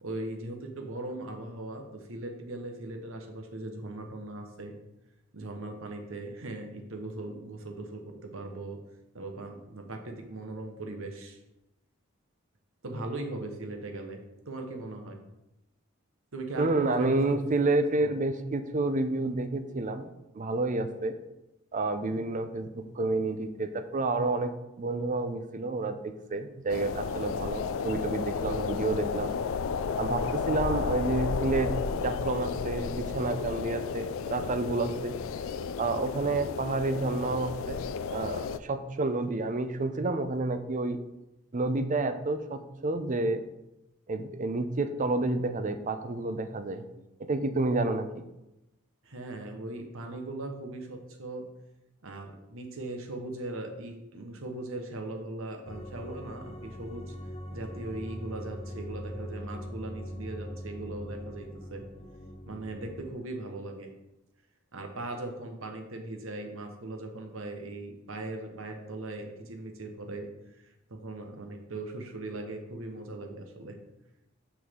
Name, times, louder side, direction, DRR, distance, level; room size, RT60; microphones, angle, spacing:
voice 1, 0.0-4.7 5.3-8.8 9.1-11.4 12.8-15.2 16.3-17.4 17.9-18.1 49.0-51.4 52.0-57.1 57.5-61.8 62.5-63.9 64.7-73.8, right 2 dB, 70° right, 4 dB, 1.2 m, -39 dB
voice 2, 16.6-20.1 20.3-21.2 21.7-24.5 24.8-29.3 30.0-35.1 35.8-37.8 38.1-41.0 41.5-43.4 44.1-46.8 47.3-48.2, right 2 dB, 40° right, 9 dB, 0.6 m, -29 dB
sound 1, 26.7-38.6, left 6 dB, 70° left, 0.4 m, -32 dB
sound 2, 55.6-63.1, equal, 30° left, 0.7 m, -41 dB
6.2 x 5.9 x 3.7 m, 0.93 s
head